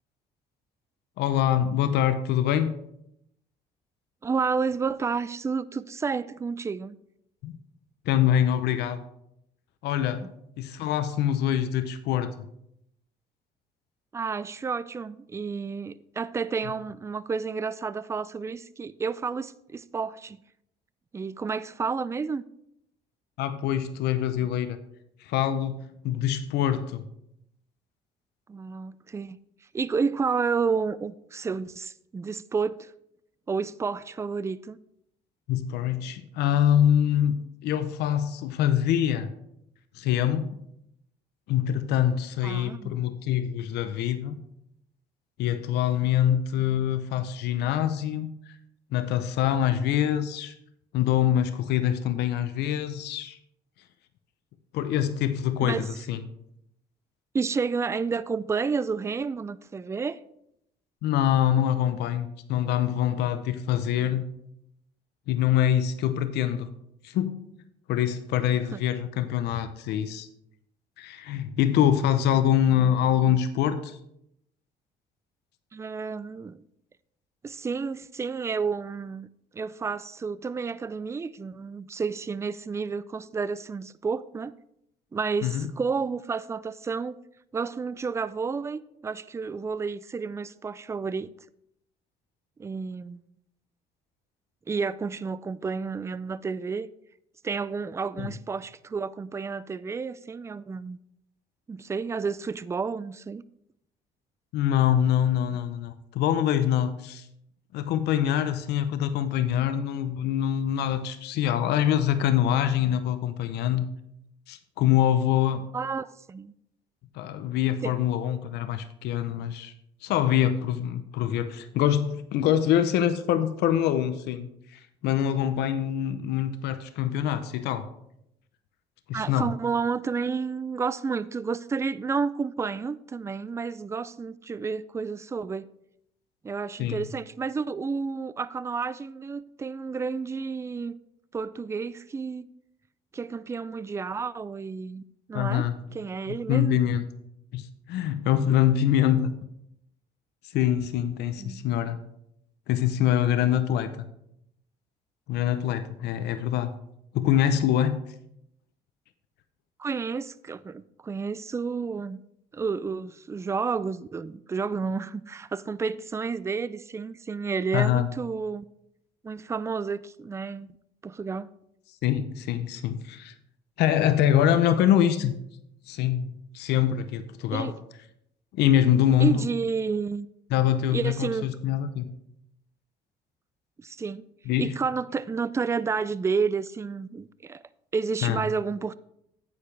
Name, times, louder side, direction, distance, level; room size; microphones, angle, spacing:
voice 1, 1.2-2.7 7.4-7.6 8.1-9.0 9.8-10.2 10.6-12.4 23.4-24.8 25.2-25.8 26.0-27.0 35.5-39.3 40.0-40.5 41.5-44.4 45.4-48.5 48.9-50.5 50.9-53.4 54.7-56.2 61.0-64.2 65.3-66.7 67.0-67.4 67.9-70.3 71.0-74.0 85.4-85.7 98.2-98.3 104.5-107.3 107.7-113.9 114.5-115.6 117.1-119.7 120.0-127.8 129.1-129.5 136.8-137.0 145.3-145.8 146.3-147.0 147.5-149.3 150.4-152.0 152.7-154.0 155.3-156.7 157.1-158.0 167.7-168.1 172.0-173.3 173.8-175.3 175.9-177.7 178.5-179.5 180.5-182.1 184.5-184.7 188.2-188.4, left 10 dB, 80° left, 0.6 m, -24 dB
voice 2, 4.2-7.0 14.1-20.4 21.1-22.4 28.5-29.4 29.7-32.9 33.5-34.8 42.4-43.0 55.6-55.9 57.3-60.2 68.7-68.8 75.7-76.6 77.4-79.3 79.5-84.5 85.1-87.2 87.5-91.3 92.6-93.2 94.7-96.9 97.4-101.0 101.7-103.4 115.7-116.5 117.8-117.9 129.1-135.7 136.4-141.0 141.3-142.5 143.1-145.0 145.3-145.6 145.9-146.8 151.4-151.7 159.8-162.2 162.5-168.6 169.2-170.7 171.0-171.5 177.5-177.8 179.2-180.3 180.9-181.5 183.8-184.2 184.6-187.6 187.9-189.0, right 5 dB, 15° right, 0.3 m, -30 dB
9.6 x 8.9 x 3.3 m
cardioid pair, 110°, 17 cm